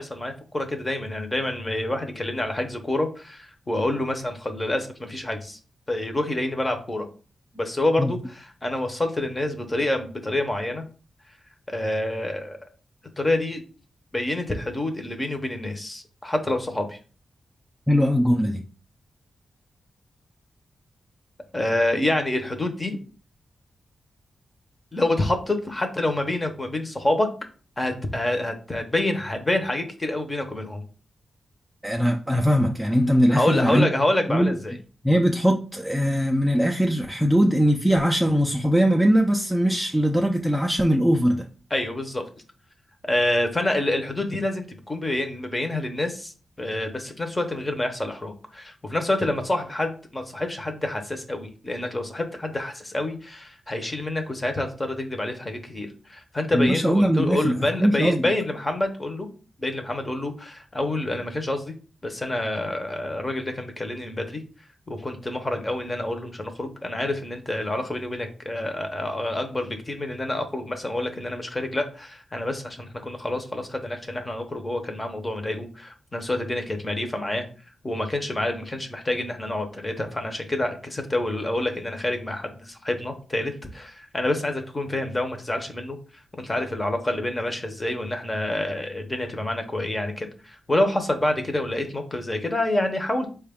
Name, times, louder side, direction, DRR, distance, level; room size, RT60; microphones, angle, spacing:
voice 1, 0.0-5.6 5.9-7.1 7.5-10.8 11.7-12.7 13.2-13.6 14.1-17.0 21.5-23.0 24.9-27.3 27.8-30.8 33.3-34.8 41.7-42.2 43.0-59.3 59.6-61.7 62.0-64.4 64.9-77.4 77.8-86.0 86.4-93.3, left 1 dB, 20° left, 5 dB, 0.7 m, -27 dB
voice 2, 17.9-18.6 31.8-33.9 34.3-34.5 35.0-41.5 56.5-58.3, equal, ahead, 1 dB, 0.3 m, -21 dB
4.4 x 2.2 x 3.5 m, 0.37 s
wide cardioid pair, 105°, 0 cm